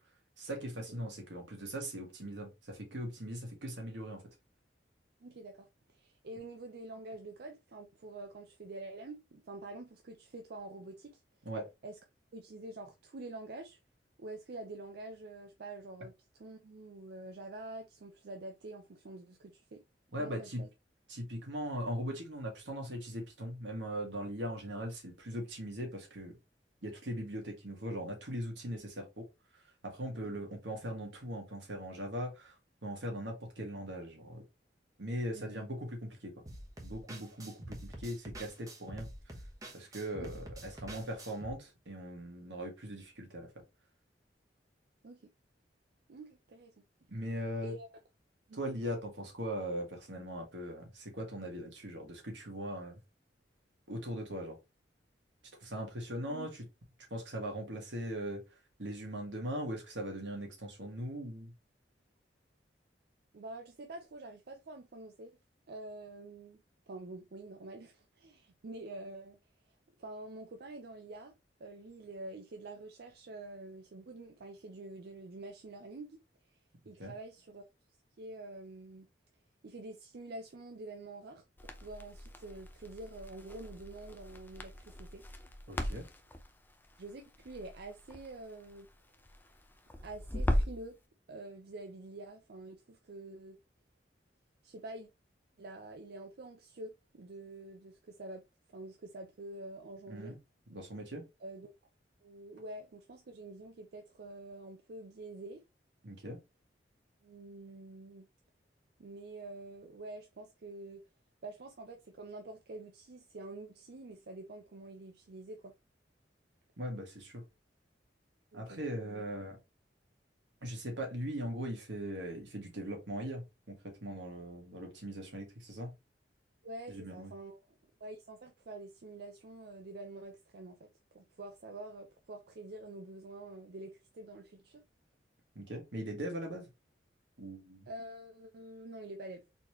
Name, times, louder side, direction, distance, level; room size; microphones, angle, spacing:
voice 1, 0.4-4.2 11.4-11.7 20.1-20.6 21.1-26.4 26.8-29.3 29.8-32.5 32.8-34.4 35.0-36.3 36.8-39.1 39.7-43.5 47.1-47.7 48.5-53.0 53.9-54.6 55.6-56.6 57.1-58.4 58.8-61.5 77.0-77.1 85.7-86.0 100.1-100.4 100.7-101.2 106.0-106.4 116.8-117.4 118.5-119.6 120.6-125.9 126.9-127.3 135.5-136.7 137.4-137.9, equal, 85° right, 1.6 m, -40 dB
voice 2, 5.2-11.2 11.8-12.0 12.3-13.8 14.2-16.1 16.4-19.8 20.2-20.7 35.3-35.6 40.2-40.3 45.0-45.3 46.1-46.7 47.6-48.0 48.5-48.6 56.2-56.5 63.3-65.3 65.7-66.6 66.9-69.4 70.0-71.3 71.6-76.2 76.5-76.6 76.9-77.6 78.2-79.1 79.6-85.2 87.0-88.9 90.0-91.0 91.3-93.6 94.6-95.1 95.6-98.4 98.7-100.3 101.4-101.7 102.2-105.6 107.2-108.3 109.0-111.0 111.4-115.7 118.5-119.2 126.6-127.7 128.0-134.8 137.9-139.4, right 2 dB, 60° right, 0.5 m, -47 dB
sound 1, 36.5-41.5, right 1 dB, 20° right, 1.0 m, -47 dB
Crackle, 81.6-90.9, equal, 10° left, 0.5 m, -39 dB
4.1 x 3.0 x 3.0 m
head